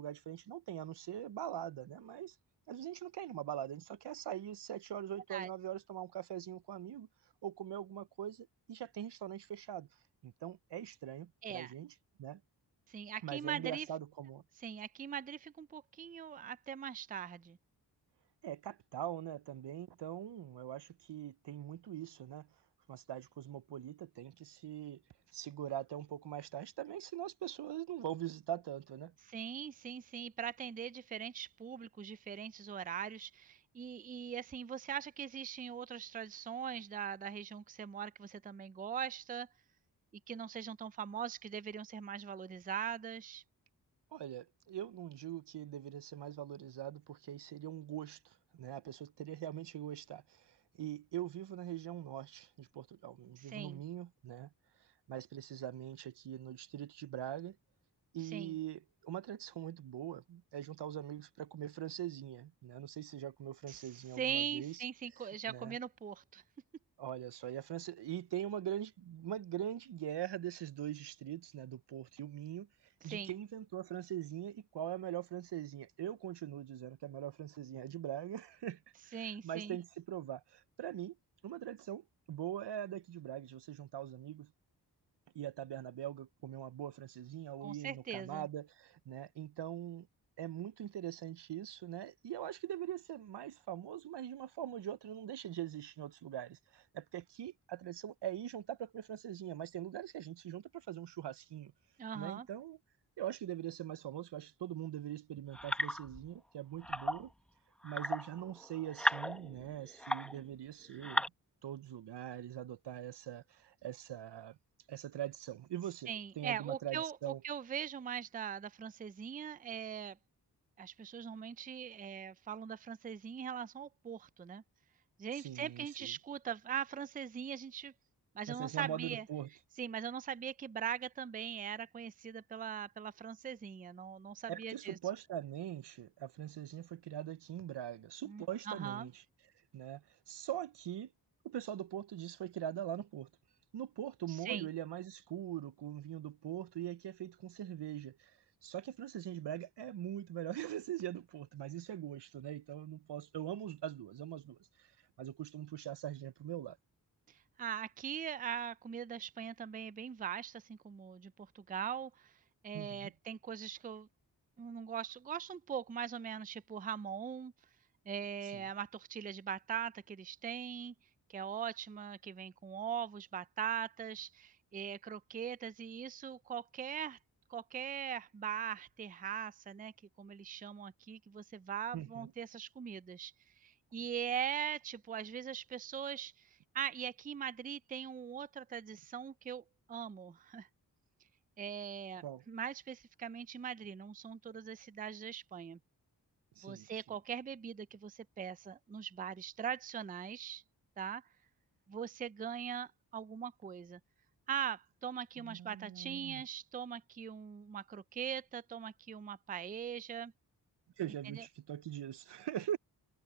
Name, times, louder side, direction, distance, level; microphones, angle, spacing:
voice 1, 0.0-2.4 2.7-7.1 7.4-9.9 10.2-11.9 12.2-12.4 13.2-14.4 18.4-22.5 22.9-25.0 25.3-29.1 44.1-54.5 55.1-57.6 58.1-64.8 65.5-65.8 67.0-72.7 73.0-81.2 81.4-84.5 85.3-90.1 90.4-101.7 102.1-102.8 103.2-107.3 107.8-111.2 111.6-114.6 114.9-116.1 116.4-117.4 125.4-126.1 128.5-129.5 134.5-139.2 139.7-141.1 141.4-143.3 143.7-154.9 155.2-156.8 162.7-163.1 168.5-168.6 181.9-182.3 192.2-192.4 196.6-196.9 205.4-206.4 211.0-212.8, right 11 dB, 85° right, 0.7 m, -42 dB
voice 2, 11.4-11.7 12.9-13.9 14.6-17.6 29.3-39.5 40.3-43.4 53.4-53.8 58.2-58.6 63.7-63.9 64.2-66.4 73.0-73.4 79.1-79.8 87.6-88.5 102.0-102.5 116.1-120.2 120.8-124.6 125.2-127.9 128.3-129.3 129.8-135.0 138.3-139.1 144.3-144.7 157.3-162.3 162.6-164.1 164.6-167.5 168.1-170.9 171.3-177.2 177.5-179.9 180.2-183.3 183.6-190.7 191.6-195.8 196.6-200.6 201.0-201.3 201.9-204.0 204.5-210.3 211.2-211.4, right 8 dB, 25° right, 0.3 m, -41 dB
sound 1, 105.5-106.3 106.8-107.3 107.8-110.5 110.9-111.3, equal, ahead, 1.0 m, -36 dB
wide cardioid pair, 125°, 41 cm